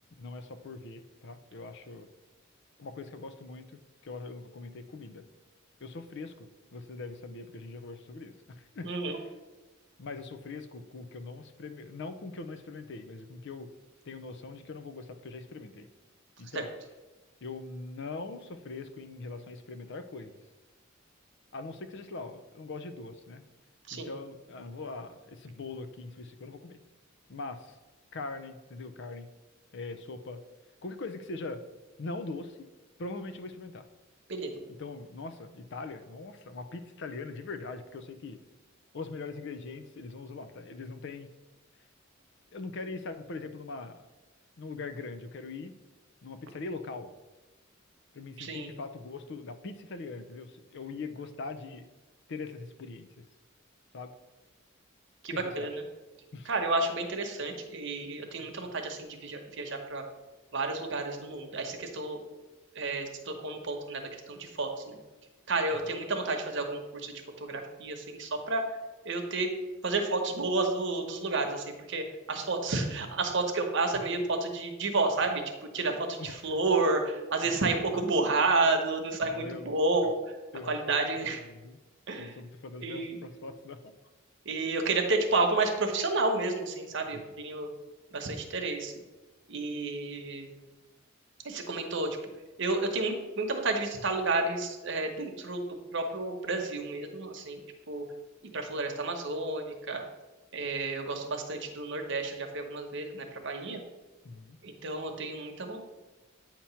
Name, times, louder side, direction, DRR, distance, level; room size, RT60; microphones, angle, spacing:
voice 1, 0.2-2.1 2.8-3.7 4.0-5.3 5.8-9.2 10.0-13.7 14.1-15.9 16.4-16.7 17.4-20.4 21.5-23.4 23.9-26.8 27.3-27.8 28.1-29.3 29.7-30.4 30.8-31.7 32.0-32.7 33.0-33.9 34.8-38.4 38.9-41.3 42.5-44.0 44.6-45.7 46.2-47.1 48.1-51.9 52.3-53.2 53.9-54.1 55.3-55.7 56.3-56.5 76.2-76.4 77.5-77.6 79.3-79.7 80.0-80.1 80.5-80.8 81.2-81.8 82.2-83.9 87.1-87.3 104.2-104.6, left 3 dB, 60° left, 10 dB, 0.5 m, -41 dB
voice 2, 8.8-9.2 16.5-16.6 23.9-24.1 34.3-34.6 48.4-48.8 55.2-55.8 56.4-60.0 60.5-62.2 62.7-65.0 65.5-68.6 69.0-69.5 69.8-80.4 80.6-81.4 82.1-82.4 82.8-83.2 84.4-87.7 88.1-88.9 89.5-90.6 91.4-92.1 92.6-95.6 95.9-97.6 97.9-98.0 98.5-100.0 100.5-103.8 104.6-105.8, right 3 dB, 65° right, 4 dB, 1.0 m, -31 dB
8.7 x 3.0 x 5.6 m, 1.2 s
head